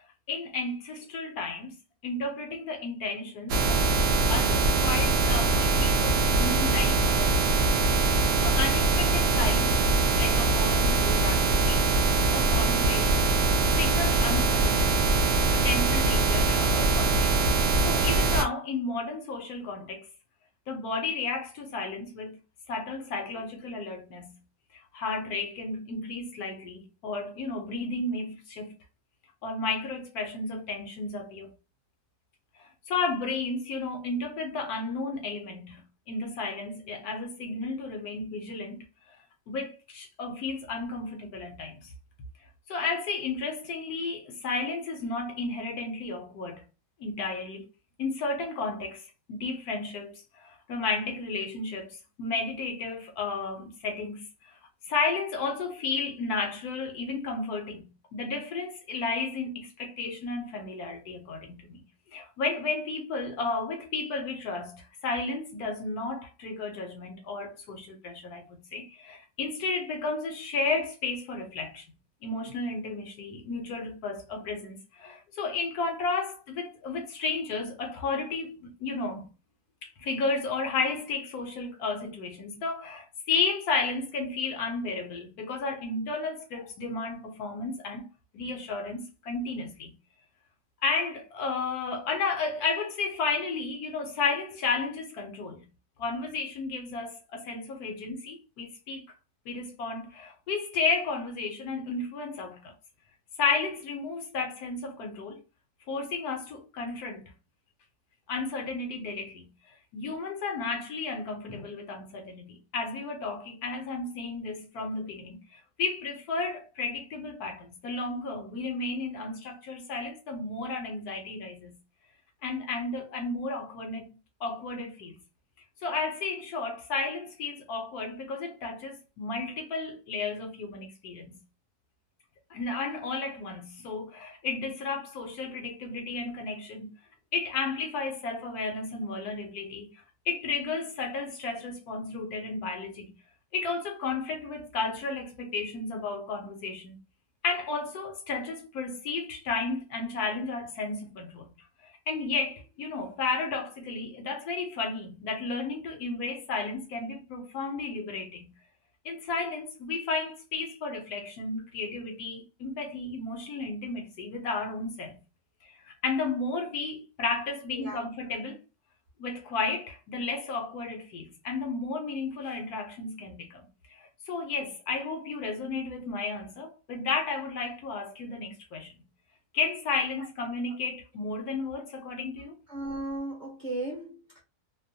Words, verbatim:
In ancestral times, interpreting the intentions of others quite uh, quickly could mean life or death. So unexpected signs like a pause in group activity or conversation signal uncertainty, potential danger, uh, or conflict. So even now, in modern social contexts, the body reacts to silence with subtle psychological alertness. Heart rate can increase slightly, or you know, breathing may shift, or micro expressions of tensions appear. So our brains, you know, interpret the unknown element in the silence as a signal to remain vigilant, which uh, feels uncomfortable at times. So I'll say interestingly, silence is not inherently awkward entirely. In certain contexts, deep friendships, romantic relationships, meditative um, settings, silence also feel natural, even comforting. The difference lies in expectation and familiarity, according to me. When when people uh, with people we trust, silence does not trigger judgment or social pressure. I would say, instead, it becomes a shared space for reflection, emotional intimacy, mutual pers- uh, presence. So, in contrast with with strangers, authority, you know, figures or high stakes social uh, situations, the same silence can feel unbearable because our internal scripts demand performance and reassurance continuously. And uh, and I, I would say finally, you know, silence challenges control. Conversation gives us a sense of agency. We speak, we respond, we steer conversation and influence outcomes. Silence removes that sense of control, forcing us to confront uncertainty directly. Humans are naturally uncomfortable with uncertainty. As we were talking, as I'm saying this from the beginning, we prefer predictable patterns. The longer we remain in unstructured silence, the more our anxiety rises and and and more awkward it, awkward it feels. So I'll say in short, silence feels awkward because it touches multiple layers of human experience and, and all at once. So it disrupts social predictability and connection. It amplifies self awareness and vulnerability. It triggers subtle stress response rooted in biology. It also conflicts with cultural expectations about conversation and also stretches perceived time and challenge our sense of control. And yet, you know, paradoxically, that's very funny that learning to embrace silence can be profoundly liberating. In silence, we find space for reflection, creativity, empathy, emotional intimacy with our own self. And the more we practice being Yeah. comfortable with quiet, the less awkward it feels, and the more meaningful our interactions can become. So, yes, I hope you resonate with my answer. With that, I would like to ask you the next question. Can silence communicate more than words, according to you? Uh, okay.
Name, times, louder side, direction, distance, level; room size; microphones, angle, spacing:
voice 1, 0.3-1.8 2.0-3.9 4.3-7.4 8.4-9.8 10.2-11.9 12.3-13.4 13.8-17.4 17.8-20.1 20.7-22.4 22.7-24.4 24.9-28.7 29.4-31.5 32.9-35.8 36.1-39.2 39.5-41.9 42.7-46.6 47.0-47.7 48.0-49.0 49.3-54.5 54.9-61.8 62.1-71.8 72.2-79.3 79.8-88.1 88.3-89.9 90.8-95.6 96.0-99.0 99.5-102.7 103.4-105.4 105.9-107.3 108.3-109.5 109.9-121.8 122.4-124.1 124.4-125.2 125.8-131.4 132.5-136.9 137.3-143.1 143.5-147.0 147.4-151.5 151.8-158.5 159.0-165.2 165.9-168.6 169.2-173.6 173.9-178.9 179.5-182.5, left 4 dB, 70° left, 1.1 m, -33 dB
sound 1, 3.5-18.4, right 3 dB, 70° right, 0.7 m, -23 dB
voice 2, 167.7-168.1 180.2-180.3 182.7-184.4, right 1 dB, 35° right, 0.8 m, -36 dB
2.8 x 2.0 x 2.6 m
omnidirectional pair, 1.7 m